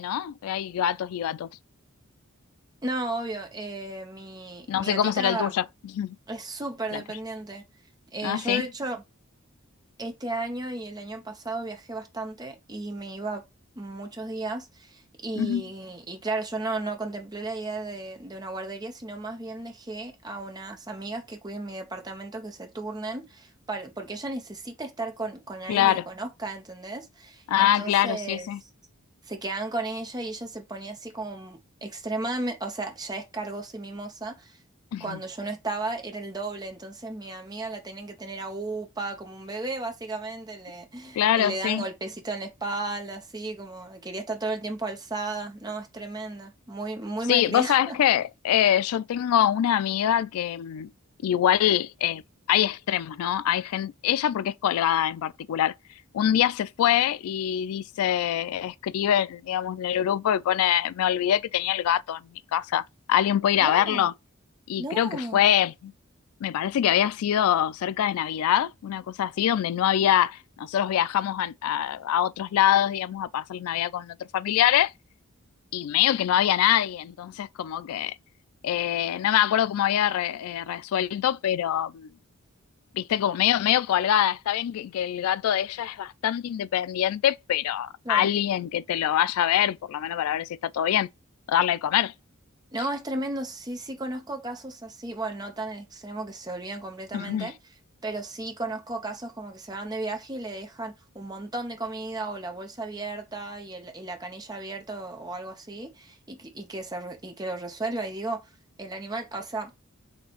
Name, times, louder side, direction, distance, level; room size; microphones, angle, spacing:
voice 1, 0.0-1.5 4.7-5.6 5.9-6.2 6.9-7.0 8.2-8.6 15.4-15.6 25.7-26.1 27.5-28.6 34.9-35.2 41.1-41.8 47.3-50.9 51.2-52.2 52.5-55.7 56.1-62.2 62.5-64.1 64.7-65.9 66.4-74.9 75.7-78.2 78.6-82.1 82.9-91.1 91.5-92.1 97.1-97.5, left 10 dB, 90° left, 0.3 m, -24 dB
voice 2, 2.8-5.5 6.3-7.6 8.1-9.0 10.0-13.4 13.8-28.5 29.2-34.6 35.0-47.9 63.6-64.1 64.8-65.4 88.0-88.3 92.7-97.6 98.0-108.4 108.8-109.7, right 2 dB, 20° right, 0.9 m, -34 dB
4.3 x 3.2 x 3.0 m
head